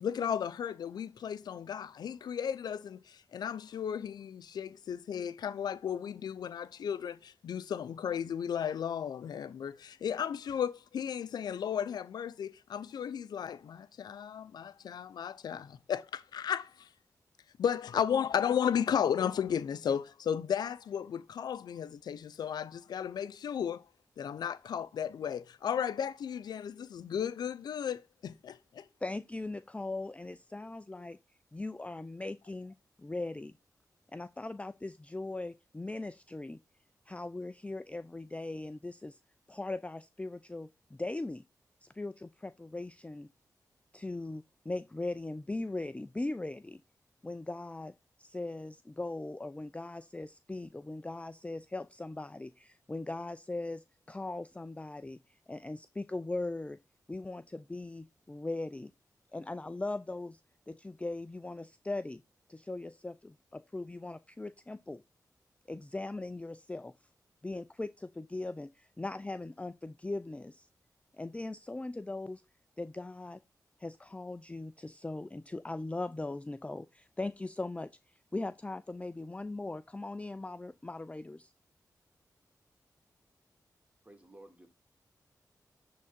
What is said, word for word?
Look at all the hurt that we placed on God. He created us, and, and I'm sure he shakes his head, kind of like what we do when our children do something crazy. We like, Lord, have mercy. I'm sure he ain't saying, Lord, have mercy. I'm sure he's like, my child, my child, my child. But I want, I don't want to be caught with unforgiveness. So, so that's what would cause me hesitation. So I just got to make sure that I'm not caught that way. All right, back to you, Janice. This is good, good, good. Thank you, Nicole. And it sounds like you are making ready. And I thought about this joy ministry, how we're here every day. And this is part of our spiritual, daily spiritual preparation to make ready and be ready. Be ready when God says go, or when God says speak, or when God says help somebody, when God says call somebody and, and speak a word. We want to be ready. And, and I love those that you gave. You want to study to show yourself approved. You want a pure temple, examining yourself, being quick to forgive and not having unforgiveness. And then sow into those that God has called you to sow into. I love those, Nicole. Thank you so much. We have time for maybe one more. Come on in, moder- moderators. Praise the Lord. Good,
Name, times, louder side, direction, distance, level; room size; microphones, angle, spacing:
voice 1, 0.0-16.9 17.6-23.8 24.2-28.8, left 8 dB, 90° left, 0.5 m, -34 dB
voice 2, 29.0-31.2 31.5-33.6 34.1-36.6 37.1-39.2 39.5-41.4 41.8-43.3 43.9-46.8 47.2-47.9 48.2-56.8 57.1-58.9 59.3-60.4 60.7-62.2 62.5-65.0 65.7-66.9 67.4-70.7 71.1-72.4 72.8-73.4 73.8-81.5, left 2 dB, 20° left, 0.5 m, -39 dB
voice 3, 84.0-84.7, right 1 dB, 15° right, 2.7 m, -54 dB
10.0 x 3.7 x 4.2 m
cardioid pair, 50°, 7 cm